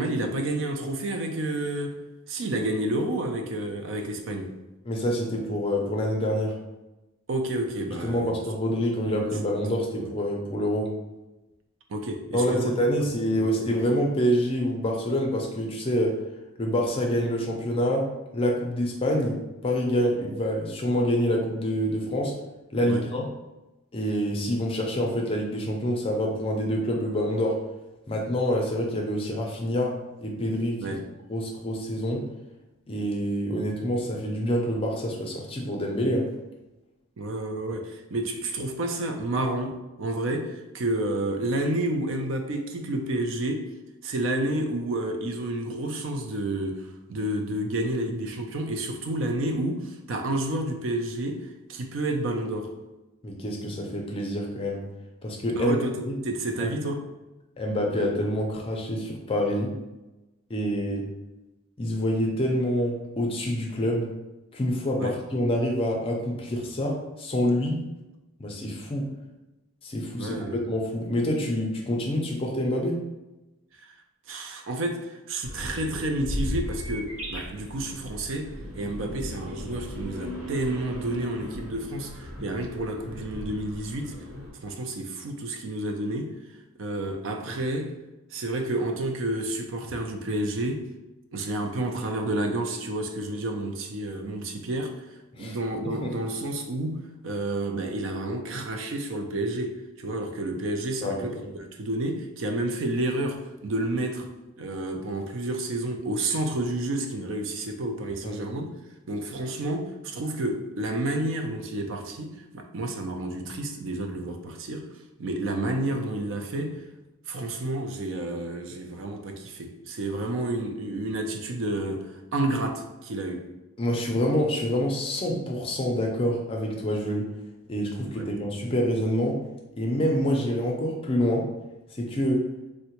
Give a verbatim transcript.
Il a pas gagné un trophée avec. euh, Si, il a gagné l'Euro avec, euh, avec l'Espagne. Mais ça, c'était pour, euh, pour l'année dernière. Ok, ok, bah. Justement, parce que Rodri, quand il a pris le Ballon d'Or, c'était pour, euh, pour l'Euro. Ok, Non, là, cette excuse-moi. année, c'est, ouais, c'était vraiment P S G ou Barcelone parce que tu sais, euh, le Barça gagne le championnat, la Coupe d'Espagne, Paris gagne- va sûrement gagner la Coupe de, de France, la Ouais. Ligue un. Et s'ils vont chercher en fait la Ligue des Champions, ça va pour un des deux clubs le Ballon d'Or. Maintenant, euh, c'est vrai qu'il y avait aussi Rafinha et Pedri qui font Ouais. une grosse, grosse saison. Et honnêtement, ça fait du bien que le Barça soit sorti pour Dembélé, hein. Ouais, ouais, ouais, ouais. Mais tu, tu trouves pas ça marrant, en vrai, que euh, l'année où Mbappé quitte le P S G, c'est l'année où euh, ils ont une grosse chance de, de, de gagner la Ligue des Champions, et surtout l'année où tu as un joueur du P S G qui peut être Ballon d'Or. Mais qu'est-ce que ça fait plaisir quand même. Parce que Ah ouais, toi, M- t'es t'es de cet avis, toi? Mbappé a tellement craché sur Paris et il se voyait tellement au-dessus du club qu'une fois Ouais. parti, on arrive à accomplir ça sans lui. Moi, c'est fou. C'est fou, Ouais, c'est ouais. complètement fou. Mais toi, tu, tu continues de supporter Mbappé? En fait, je suis très très mitigé parce que bah, du coup je suis français et Mbappé c'est un joueur qui nous a tellement donné en équipe de France. Mais rien que pour la Coupe du Monde deux mille dix-huit, franchement c'est fou tout ce qu'il nous a donné. Euh, après, c'est vrai qu'en tant que supporter du P S G, je l'ai un peu en travers de la gorge si tu vois ce que je veux dire, mon petit, euh, mon petit Pierre, dans, dans, dans le sens où euh, bah, il a vraiment craché sur le P S G. Tu vois, alors que le P S G c'est un club qui Ah, nous a tout donné, qui a même fait l'erreur de le mettre euh, pendant plusieurs saisons au centre du jeu, ce qui ne réussissait pas au Paris ouais. Saint-Germain. Donc franchement, je trouve que la manière dont il est parti, bah, moi ça m'a rendu triste déjà de le voir partir, mais la manière dont il l'a fait, franchement, j'ai euh, j'ai vraiment pas kiffé. C'est vraiment une, une attitude euh, ingrate qu'il a eue. Moi, je suis vraiment, je suis vraiment cent pour cent d'accord avec toi, Jules. Et je trouve que tu Ouais. as un super raisonnement. Et même moi, j'irai encore plus loin. C'est que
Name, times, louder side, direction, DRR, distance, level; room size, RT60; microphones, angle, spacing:
voice 1, 0.0-2.0 2.3-4.5 7.3-8.4 9.1-9.7 9.9-10.1 11.9-12.7 13.3-13.7 22.9-23.0 30.8-31.0 37.2-43.7 44.0-52.7 55.5-57.1 65.0-65.2 70.2-70.6 73.8-74.0 74.3-84.2 84.6-86.3 86.8-87.9 88.3-90.8 91.3-104.3 104.6-108.7 109.1-114.9 115.2-116.8 117.3-123.5 128.1-128.3, right 1 dB, 60° right, 4 dB, 0.4 m, -30 dB
voice 2, 4.9-6.6 8.0-10.9 12.3-16.2 16.6-18.1 18.3-22.4 22.7-23.2 23.9-27.6 28.1-30.8 31.3-32.3 32.9-36.3 53.2-54.9 55.2-55.8 56.1-56.2 56.6-56.7 57.6-59.8 60.5-61.1 61.8-64.1 64.5-67.8 68.4-69.1 69.8-70.4 70.7-73.0 95.4-95.6 96.0-96.1 101.0-101.4 108.2-108.3 123.8-127.3 127.7-129.4 129.8-131.5 131.9-132.5, equal, 25° left, 0 dB, 0.4 m, -26 dB
sound 1, 75.4-84.5, equal, 80° right, 0.9 m, -36 dB
3.6 x 2.1 x 2.9 m, 1.0 s
head